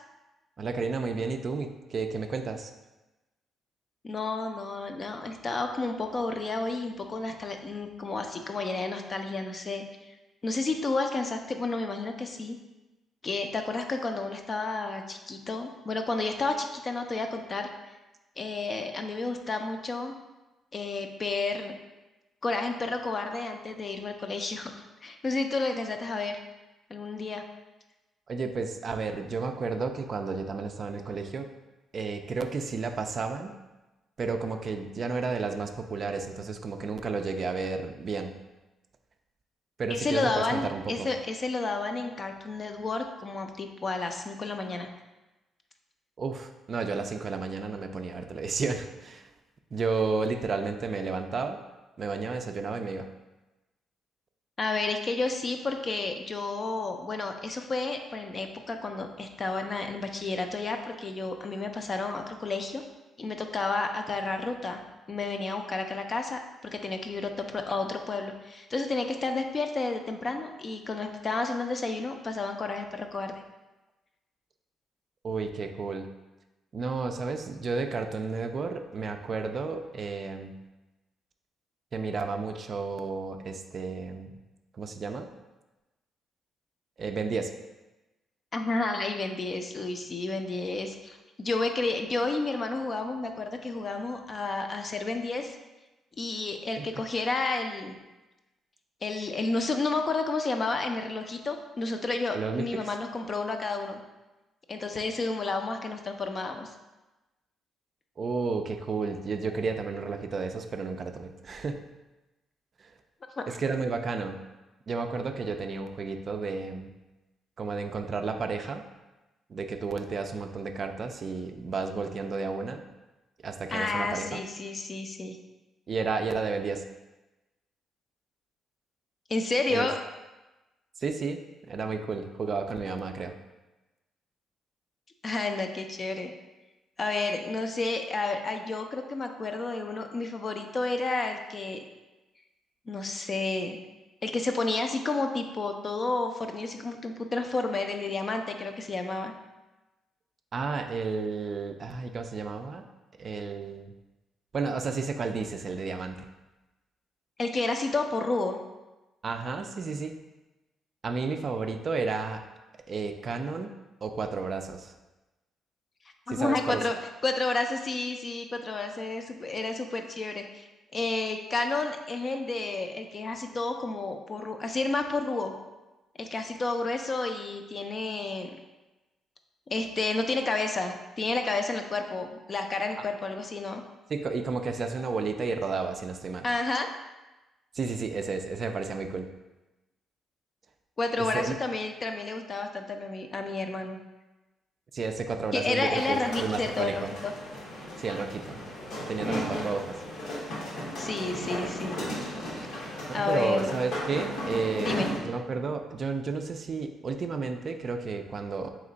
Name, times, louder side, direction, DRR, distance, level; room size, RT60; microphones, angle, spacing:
voice 1, 0.6-2.7 28.3-31.5 31.9-33.6 34.2-38.3 39.8-41.1 46.2-49.3 49.7-51.6 52.0-53.1 75.2-76.1 76.7-80.6 81.9-84.4 84.7-85.3 87.0-87.5 96.8-96.9 102.3-102.6 108.2-111.8 113.5-114.4 114.9-116.9 117.6-118.8 119.5-122.8 123.4-124.4 125.9-126.8 129.7-129.9 131.0-131.4 131.7-133.4 150.5-152.9 153.2-153.9 154.5-156.3 159.2-160.1 161.0-162.4 162.9-163.7 164.0-164.9 166.3-166.8 184.1-186.5 187.7-189.3 191.2-191.5 194.9-197.1 198.0-198.6 199.1-199.9 203.1-204.9 205.2-208.7, right 4 dB, 45° right, 6 dB, 0.3 m, -32 dB
voice 2, 4.0-10.2 10.4-12.6 13.2-17.7 18.4-20.1 20.7-21.8 22.4-24.7 25.0-26.4 26.9-27.4 39.9-44.9 54.6-62.8 63.2-64.8 65.1-73.3 88.5-95.6 96.2-98.0 99.0-104.0 104.7-106.7 113.4-113.5 123.7-125.4 129.3-130.0 135.2-136.3 137.0-141.8 142.9-143.8 144.2-149.3 157.4-158.6 166.3-166.9 167.2-170.7 170.9-175.5 176.2-178.6 179.7-183.8 186.4-186.9 191.0-194.0 195.5-197.3 199.2-199.7 201.0-202.0 202.8-203.8 204.8-205.1, left 3 dB, 35° left, 5 dB, 0.4 m, -31 dB
sound 1, 196.0-205.2, equal, 85° left, 1.1 m, -35 dB
3.3 x 3.0 x 3.8 m, 1.1 s
cardioid pair, 90°, 0 cm